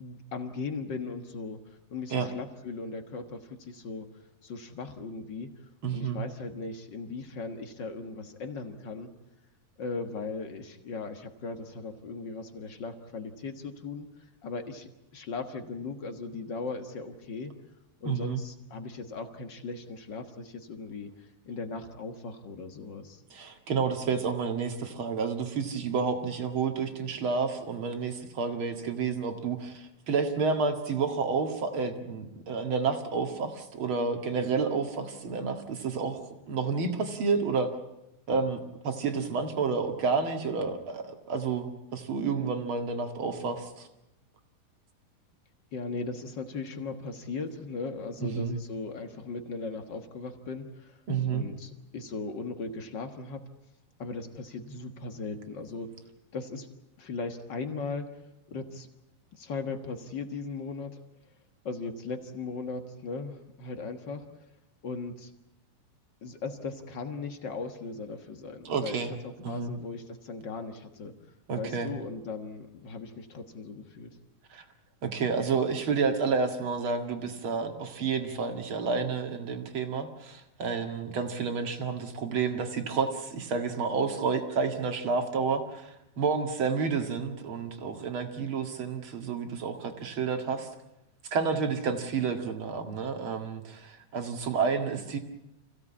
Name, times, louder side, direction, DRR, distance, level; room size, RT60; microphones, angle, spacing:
voice 1, 0.0-1.6 1.9-4.1 4.4-5.5 5.9-9.1 9.8-17.5 18.0-23.2 45.7-51.0 51.3-53.4 54.0-55.9 56.3-56.7 57.0-58.1 58.5-58.9 59.3-61.0 61.6-64.3 64.8-65.3 66.2-71.1 71.5-74.2, left 4 dB, 50° left, 6 dB, 1.4 m, -38 dB
voice 2, 5.8-6.2 18.0-18.4 23.3-36.2 36.5-37.7 38.3-43.9 48.2-48.5 51.1-51.5 68.6-69.1 69.4-69.7 71.5-71.9 74.5-74.6 75.0-90.7 91.2-95.2, right 5 dB, 40° right, 5 dB, 2.3 m, -30 dB
27.5 x 16.5 x 8.6 m, 0.88 s
omnidirectional pair, 4.0 m